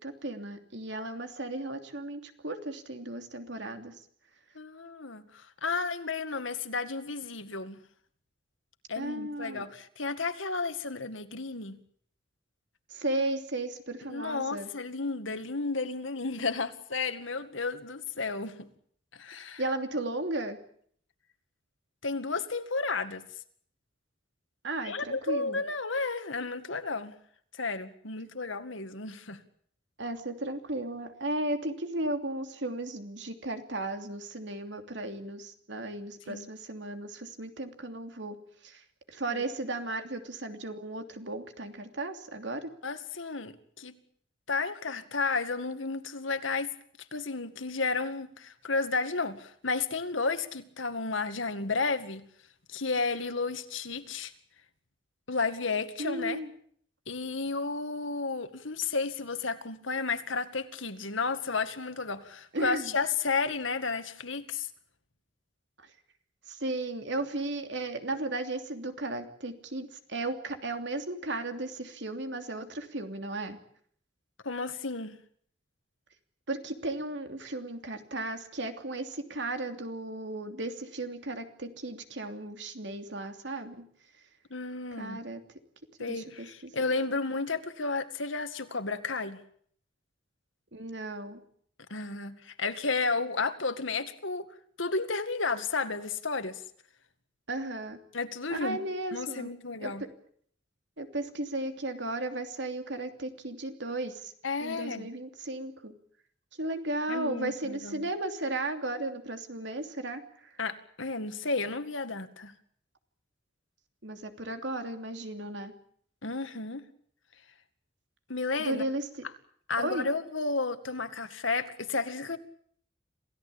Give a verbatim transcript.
Tá pena. E ela é uma série relativamente curta, acho que tem duas temporadas. Ah, ah, lembrei o nome, é Cidade Invisível. É muito legal. Ah, Tem até aquela Alessandra Negrini. sei, sei, super famosa. Nossa, linda, linda, linda, linda na série, meu Deus do céu. E ela é muito longa? Tem duas temporadas. Ah, é tranquilo. É, é muito legal. Sério, muito legal mesmo. Essa é tranquila. É, eu tenho que ver alguns filmes de cartaz no cinema para ir nos, aí nos Sim. próximas semanas. Faz muito tempo que eu não vou. Fora esse da Marvel, tu sabe de algum outro bom que tá em cartaz agora? Assim, que tá em cartaz, eu não vi muitos legais, tipo assim, que geram curiosidade, não. Mas tem dois que estavam lá já em breve, que é Lilo e Stitch, o live action, né? Hum, E o. Não sei se você acompanha, mas Karate Kid. Nossa, eu acho muito legal. Porque eu assisti a série, né, da Netflix. sim, eu vi. É, na verdade, esse do Karate Kids é o, ca- é o mesmo cara desse filme, mas é outro filme, não é? Como assim? Porque tem um, um filme em cartaz que é com esse cara do desse filme Karate Kid, que é um chinês lá, sabe? Hum, Karate Kid, deixa eu sei. Eu pesquisar. lembro muito, é porque eu- você já assistiu Cobra Kai? Não. Ah, é porque o ator também é tipo tudo interligado, sabe? As histórias. Aham. É tudo Ah, é junto. Nossa, é mesmo. muito Eu, legal. pe- eu pesquisei aqui agora, vai sair o Karate Kid dois em dois mil e e É, vinte e cinco. Que é legal! Vai muito ser no legal. cinema, será? Agora, no próximo mês, será? Ah, é, não sei, eu não vi a data. Mas é por agora, imagino, né? Uhum. Do Milena, Lilo e Stitch. Oi? agora eu vou tomar café, porque você acredita que eu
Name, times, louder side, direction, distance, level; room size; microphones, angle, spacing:
voice 1, 0.0-4.0 9.0-9.6 12.9-14.7 19.6-20.6 24.6-25.6 30.0-38.4 38.6-38.8 39.1-42.7 56.0-56.5 62.5-62.9 66.5-73.6 76.5-83.9 85.0-85.4 86.1-86.7 90.7-91.4 97.5-98.0 98.5-99.5 99.8-99.9 101.0-104.3 104.6-105.9 106.6-110.2 114.0-115.7 118.6-119.0 119.8-120.1, right 2 dB, 70° right, 3.0 m, -35 dB
voice 2, 4.6-7.8 8.9-11.8 14.1-18.7 19.1-19.6 22.0-23.2 24.8-27.1 27.5-29.4 36.3-36.5 39.3-39.4 42.8-44.0 44.5-46.7 47.1-52.2 52.7-54.3 55.3-56.4 57.1-64.7 74.4-75.1 84.5-85.2 86.0-89.4 91.9-94.5 94.8-96.6 98.1-98.8 99.1-100.1 104.4-105.1 107.1-108.0 110.6-112.5 116.2-116.8 118.3-118.8 119.7-122.4, left 4 dB, 85° left, 2.1 m, -32 dB
27.5 x 17.0 x 8.8 m
head